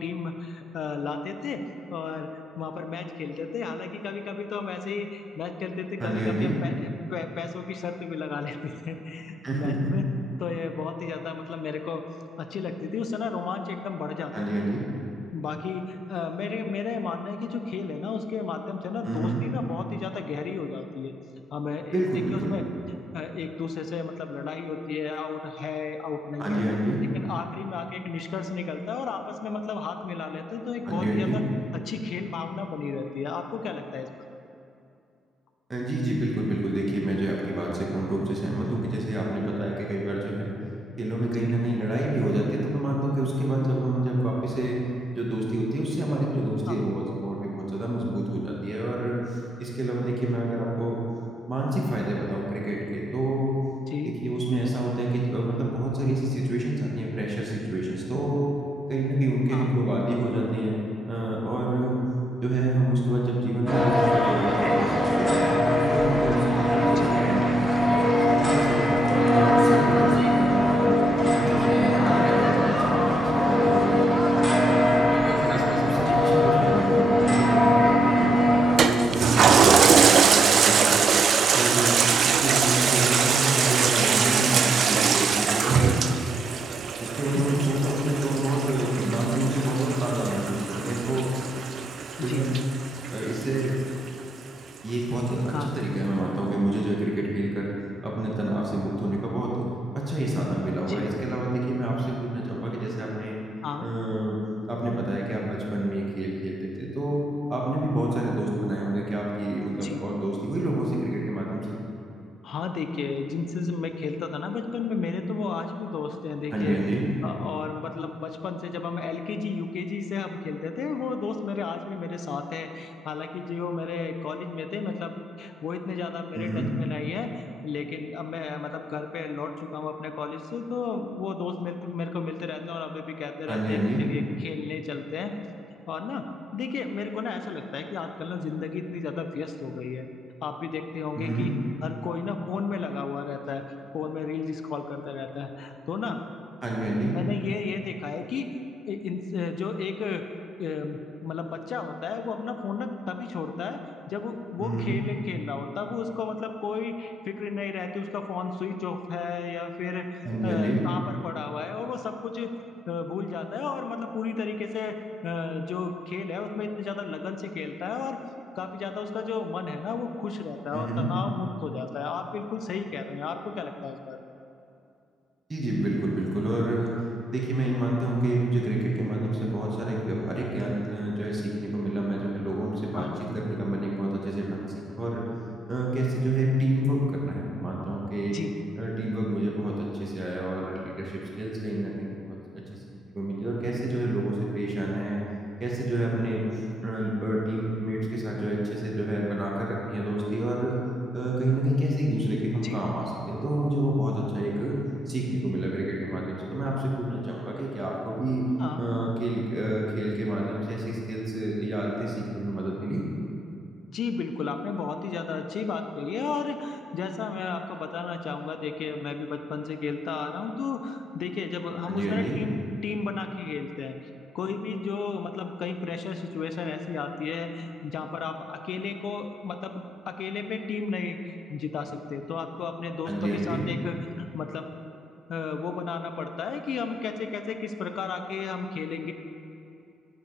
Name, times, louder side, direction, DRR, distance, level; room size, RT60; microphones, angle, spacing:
voice 1, 0.0-1.6 1.9-2.3 2.6-10.1 10.4-12.0 12.4-14.5 15.3-21.1 21.5-22.6 23.1-26.6 27.1-31.4 31.7-34.1 41.4-41.5 46.7-46.9 53.9-54.1 59.5-59.7 67.0-67.2 72.0-72.3 76.0-76.2 79.5-79.7 85.7-85.9 87.3-87.5 92.2-92.5 95.5-95.7 100.9-101.1 103.6-103.9 109.8-110.0 112.4-116.8 117.2-135.4 135.9-136.3 136.5-140.0 140.4-141.5 141.8-143.6 143.9-146.2 147.1-148.5 148.9-150.2 150.6-153.8 154.1-162.5 162.9-165.0 165.2-168.2 168.6-174.2 182.9-183.2 188.3-188.5 202.6-202.8 208.6-208.8 213.9-222.6 222.8-224.0 224.3-229.7 230.1-231.2 231.5-234.7 235.3-239.1, left 5 dB, 65° left, 7 dB, 0.6 m, -33 dB
voice 2, 6.0-6.5 9.4-9.9 14.3-14.8 19.0-19.4 21.9-22.6 26.4-27.0 30.9-31.4 35.7-40.5 41.0-44.8 45.1-51.0 51.4-53.6 54.2-58.5 58.9-60.8 61.1-62.0 62.4-68.9 69.3-71.0 71.2-74.9 75.3-76.1 76.3-78.4 78.8-81.2 81.5-86.0 87.0-91.3 92.2-92.6 93.1-93.8 94.8-97.7 98.0-99.7 99.9-103.3 103.8-104.4 104.7-107.2 107.5-111.8 116.5-117.0 126.3-126.7 133.5-134.0 141.2-141.5 146.6-147.1 154.6-155.0 160.2-160.8 170.7-171.1 175.5-176.9 177.3-183.1 183.3-185.2 185.7-188.4 188.8-189.7 190.0-192.6 193.0-195.2 195.6-196.4 196.8-200.8 201.1-204.8 205.1-208.4 208.8-213.0 221.9-222.4 233.1-233.6, right 1 dB, 25° right, -3 dB, 1.6 m, -28 dB
sound 1, 63.7-78.8, equal, ahead, 1.1 m, -21 dB
Toilet flush, 78.8-93.6 94.1-94.2, right 6 dB, 60° right, 0.4 m, -22 dB
10.0 x 5.4 x 4.0 m, 2.6 s
cardioid pair, 90°, 0 cm